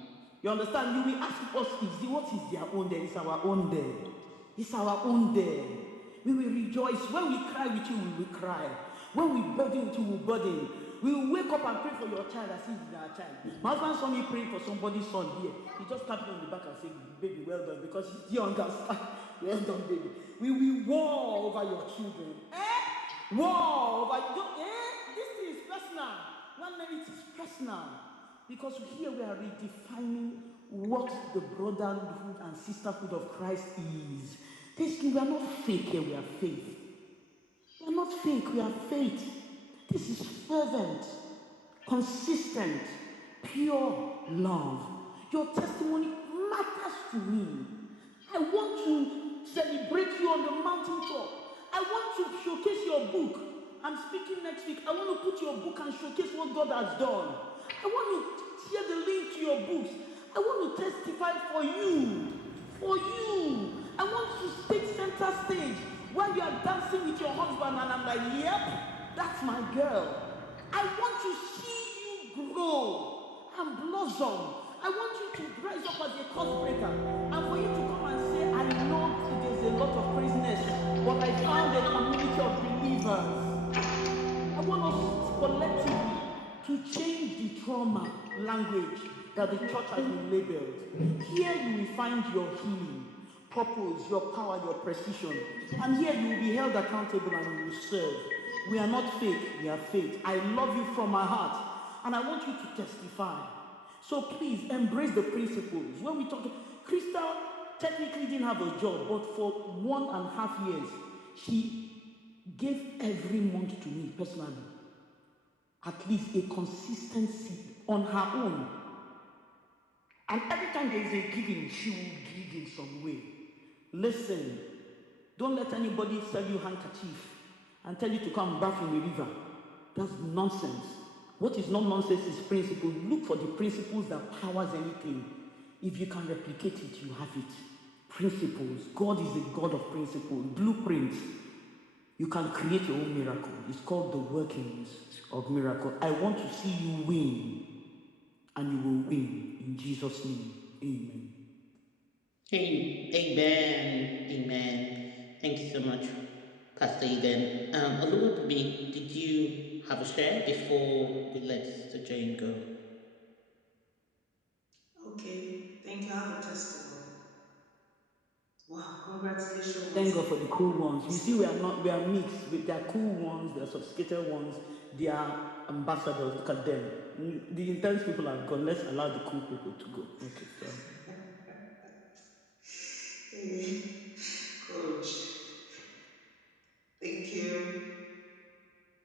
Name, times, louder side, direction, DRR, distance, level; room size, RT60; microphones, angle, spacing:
voice 1, 0.4-4.0 4.6-5.8 6.2-26.2 26.6-28.0 28.5-30.4 30.7-36.7 37.8-39.3 39.7-41.2 41.9-43.0 43.4-47.7 48.0-49.2 49.4-51.3 51.5-53.4 53.8-58.3 58.6-68.8 69.2-70.2 70.7-73.1 73.5-80.7 81.1-83.6 84.6-85.0 85.4-86.2 86.6-89.1 89.4-90.8 91.3-95.4 95.8-98.2 98.7-103.5 103.9-107.4 107.8-111.0 111.4-111.8 112.5-114.7 115.8-117.6 117.9-118.7 120.3-123.2 123.9-124.6 125.4-127.3 127.8-129.3 130.0-131.0 131.4-135.3 135.8-137.6 138.1-141.3 142.2-145.0 145.3-147.6 148.6-150.5 150.8-151.3 169.9-175.4 175.7-180.8, equal, ahead, -3 dB, 0.3 m, -33 dB
voice 2, 13.1-13.7 15.7-15.9 152.5-155.0 155.4-156.2 156.8-162.7, left 3 dB, 90° left, 4 dB, 0.6 m, -31 dB
sound 1, 61.8-70.9, right 1 dB, 75° right, 1.0 m, -48 dB
sound 2, 76.3-86.0, right 2 dB, 60° right, 0.6 m, -32 dB
voice 3, 80.5-82.0 83.7-85.1 85.7-86.3 86.6-86.7 87.3-87.4 88.0-88.5 89.3-90.1 90.9-91.7 95.3-95.9 96.3-96.5 97.3-97.9 98.3-98.7 99.3-99.7 145.1-145.2 172.8-173.0, left 2 dB, 45° left, 1 dB, 0.8 m, -38 dB
voice 4, 164.9-167.2 168.7-170.5 171.0-171.4 180.2-181.2 181.5-181.9 182.6-183.9 184.1-186.0 187.0-187.7, right 1 dB, 35° right, -4 dB, 1.4 m, -40 dB
7.0 x 5.0 x 6.2 m, 2.5 s
head